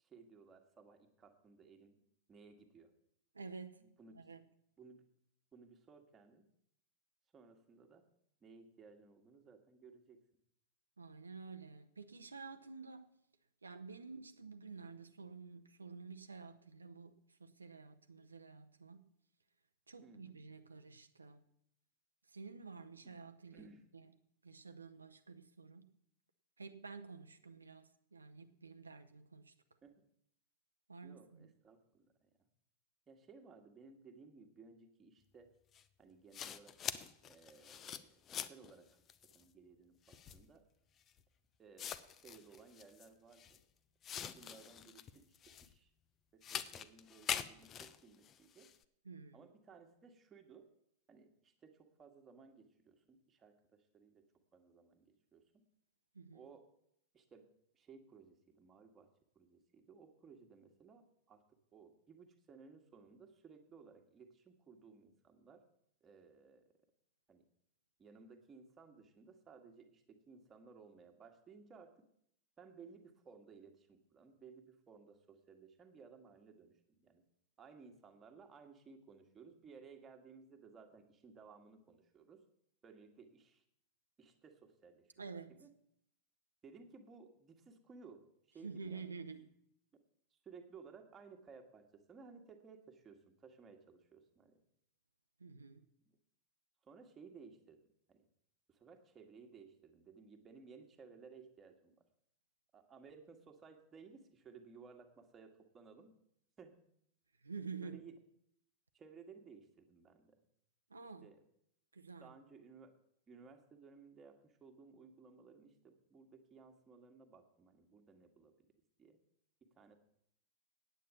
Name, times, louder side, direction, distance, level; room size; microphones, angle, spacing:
voice 1, 0.0-2.0 2.3-2.9 3.8-4.3 4.8-5.0 5.5-6.4 7.3-8.0 8.4-10.2 20.0-20.4 23.0-23.2 23.5-23.9 29.8-30.0 31.0-32.5 33.1-35.5 36.0-36.8 37.2-39.0 39.3-40.7 41.6-41.9 42.2-43.6 44.3-45.9 46.3-48.7 49.3-50.7 51.1-54.2 54.5-55.4 56.3-56.6 57.1-57.5 57.7-59.1 59.3-61.4 61.7-65.6 66.0-66.7 67.3-67.4 68.0-72.0 72.6-77.2 77.6-82.4 82.8-83.6 84.2-85.2 85.5-85.7 86.6-88.2 88.5-89.1 90.3-94.6 96.0-96.2 96.8-97.8 98.1-98.3 98.7-102.0 102.7-106.1 106.6-106.9 107.8-108.2 108.9-110.4 111.2-111.4 112.2-112.9 113.3-118.7 119.0-119.2 119.7-120.0, right 5 dB, 20° right, 1.7 m, -59 dB
voice 2, 3.3-4.4 11.0-13.2 13.6-19.1 19.9-21.4 22.3-23.7 23.9-24.1 24.4-25.9 26.6-29.5 30.9-31.5 49.0-49.4 56.1-56.4 85.2-85.7 88.6-89.5 95.4-95.8 107.4-108.0 110.9-111.3 111.9-112.3, right 4 dB, 75° right, 0.7 m, -50 dB
sound 1, 35.7-35.8 36.3-38.7 39.1-39.4 40.1-40.5 41.2-41.3 41.8-43.6 44.0-45.7 46.4-48.8, left 9 dB, 30° left, 0.6 m, -44 dB
9.2 x 8.7 x 7.3 m
figure-of-eight pair, 90°, 0 cm